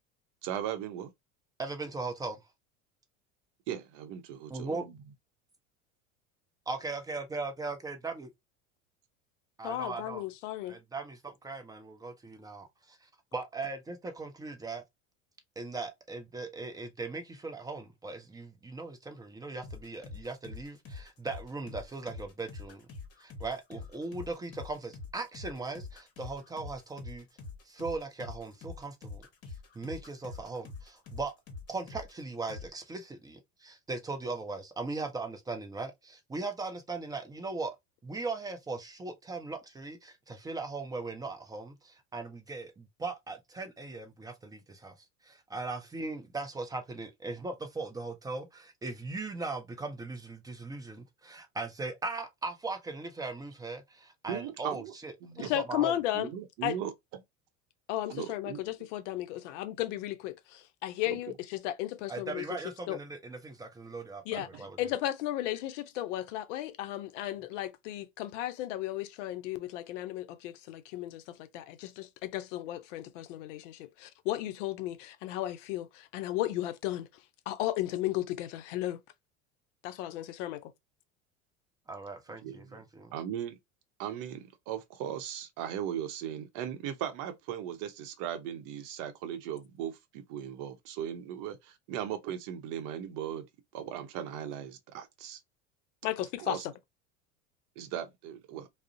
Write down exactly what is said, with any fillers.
So have I been what? Ever been to a hotel? Yeah, I've been to a hotel. Mm-hmm. Okay, okay, okay, okay, okay. Dammy. I know, oh, I know. Dammy, sorry. Uh, Dammy, stop crying, man. We'll go to you now. But uh, just to conclude, right, in that it, it, it, they make you feel at home, but it's, you you know it's temporary. You know you have to be you have to leave that room that feels like your bedroom, right? With all the creature comforts. Action wise, the hotel has told you feel like you're at home, feel comfortable, make yourself at home. But contractually wise, explicitly, they told you otherwise, and we have that understanding, right? We have that understanding that you know what. We are here for short-term luxury to feel at home where we're not at home, and we get it. But at ten a.m, we have to leave this house. And I think that's what's happening. It's not the fault of the hotel. If you now become delusional, disillusioned and say, ah, I thought I can live here and move here, and mm-hmm. oh, shit. So, Commander, I... Oh, I'm so sorry, Michael. Just before Dammy goes on, I'm going to be really quick. I hear okay. you. It's just that interpersonal Dammy, relationships right, don't... in, the, in the things that can load it up. Yeah, interpersonal relationships don't work that way. Um, And like the comparison that we always try and do with like inanimate objects to like humans and stuff like that, it just, just it doesn't work for interpersonal relationship. What you told me and how I feel and what you have done are all intermingled together. Hello. That's what I was going to say. Sorry, Michael. All right. Thank you. Thank you. I mean... I mean, of course, I hear what you're saying. And in fact, my point was just describing the psychology of both people involved. So in me, I'm not pointing blame at anybody, but what I'm trying to highlight is that... Michael, speak faster. Is that, well,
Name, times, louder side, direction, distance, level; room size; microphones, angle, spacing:
voice 1, 0.4-1.1 3.7-4.9 54.3-54.9 55.2-55.5 56.1-57.2 58.1-58.6 61.1-61.2 64.4-64.6 82.4-82.8 83.1-83.6 84.0-93.4 93.7-95.4 96.4-96.6 97.8-98.7, right 10 dB, 50° right, 0.7 m, -38 dB
voice 2, 1.6-2.4 4.5-4.8 6.7-8.3 9.6-10.2 10.6-13.0 13.3-14.8 15.6-22.9 23.2-27.3 27.7-29.3 29.7-31.3 31.7-37.8 38.0-44.9 45.2-55.9 62.1-64.9 81.9-83.1, right 3 dB, 10° right, 0.4 m, -39 dB
voice 3, 9.6-10.8 55.4-56.3 56.6-56.8 57.9-62.4 62.9-63.0 64.3-64.5 64.8-77.1 77.5-79.0 79.8-80.7 96.0-96.6, left 14 dB, 65° left, 0.5 m, -34 dB
sound 1, 19.6-32.2 32.5-32.7, left 3 dB, 35° left, 0.9 m, -45 dB
2.4 x 2.0 x 2.6 m
hypercardioid pair, 80°, 40 cm